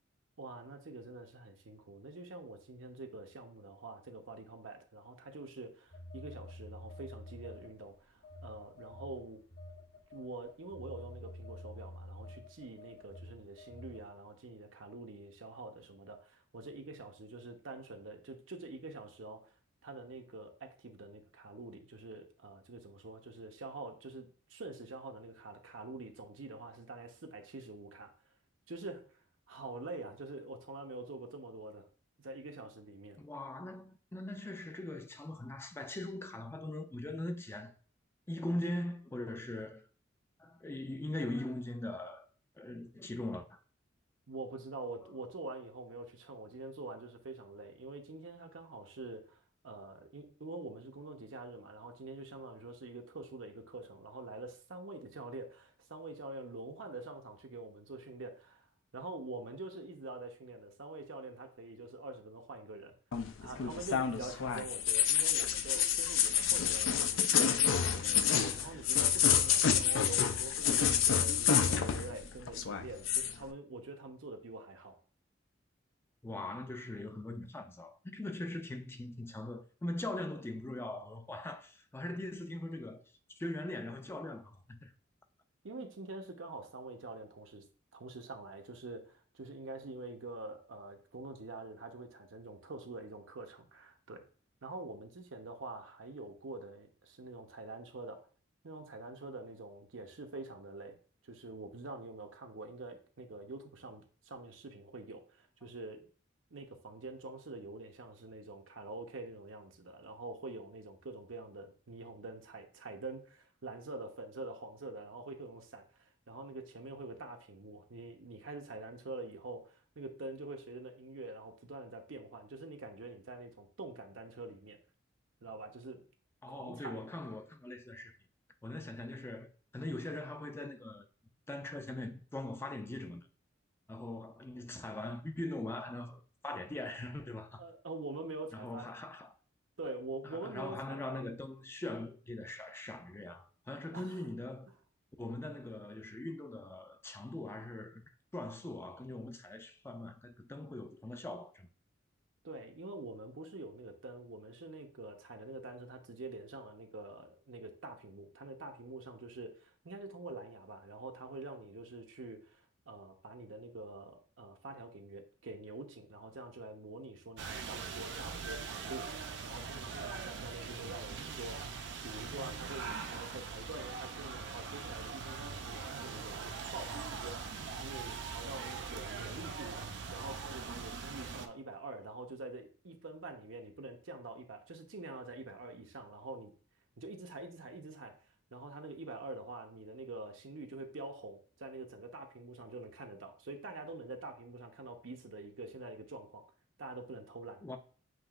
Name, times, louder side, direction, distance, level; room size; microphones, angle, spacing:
voice 1, 0.4-9.4 10.1-19.4 19.8-28.1 28.7-29.2 29.5-31.9 32.2-33.2 44.3-58.7 58.9-75.0 85.6-87.7 87.9-94.2 94.6-98.2 98.6-101.0 101.2-106.1 106.5-124.8 125.4-126.0 126.5-127.0 137.6-138.9 139.8-141.4 143.9-144.3 152.4-179.8 180.1-186.5 187.0-188.1 188.5-196.4 196.8-197.6, right 2 dB, 85° right, 0.8 m, -46 dB
Telephone, 5.9-7.9 8.2-14.1, left 1 dB, 55° left, 0.9 m, -49 dB
voice 2, 33.2-37.7 38.3-39.9 40.4-42.3 42.6-43.6 76.2-83.0 83.4-84.9 126.4-128.2 128.6-129.5 129.7-131.1 131.5-133.3 133.9-137.6 138.5-139.4 140.2-144.7 145.2-148.0 148.3-151.7 197.6-197.8, left 1 dB, 10° left, 0.3 m, -41 dB
sound 1, 63.1-72.2 72.5-73.3, left 8 dB, 80° left, 0.4 m, -29 dB
sound 2, 167.4-181.5, right 5 dB, 65° right, 0.5 m, -42 dB
7.5 x 2.8 x 2.4 m
head